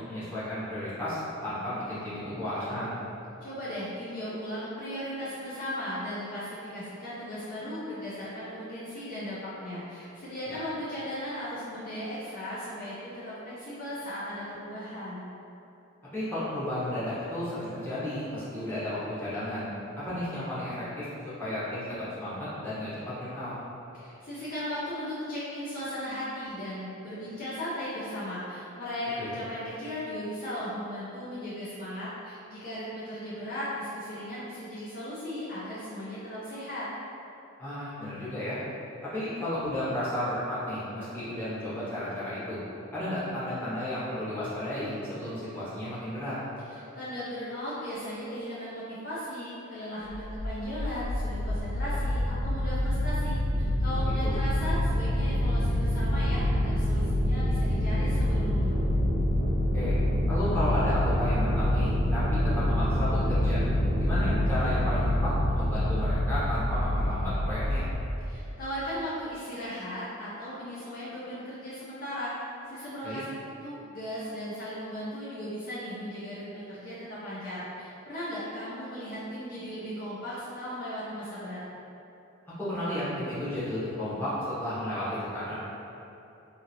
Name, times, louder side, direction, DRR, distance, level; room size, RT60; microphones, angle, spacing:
voice 1, 0.0-3.0 10.5-10.6 16.1-19.7 19.9-21.1 21.4-23.5 29.2-29.4 37.6-38.6 39.0-42.6 42.9-46.4 54.0-54.4 59.7-60.0 60.3-63.6 64.0-67.9 73.0-73.2 82.6-85.5, left 1 dB, 10° left, -12 dB, 0.8 m, -33 dB
voice 2, 3.4-15.2 23.9-36.9 46.7-58.8 68.2-72.3 72.6-81.6, equal, 40° left, -10 dB, 0.5 m, -37 dB
sound 1, 50.1-68.0, left 1 dB, 65° right, 0.6 m, -26 dB
2.8 x 2.7 x 2.7 m, 2.9 s
head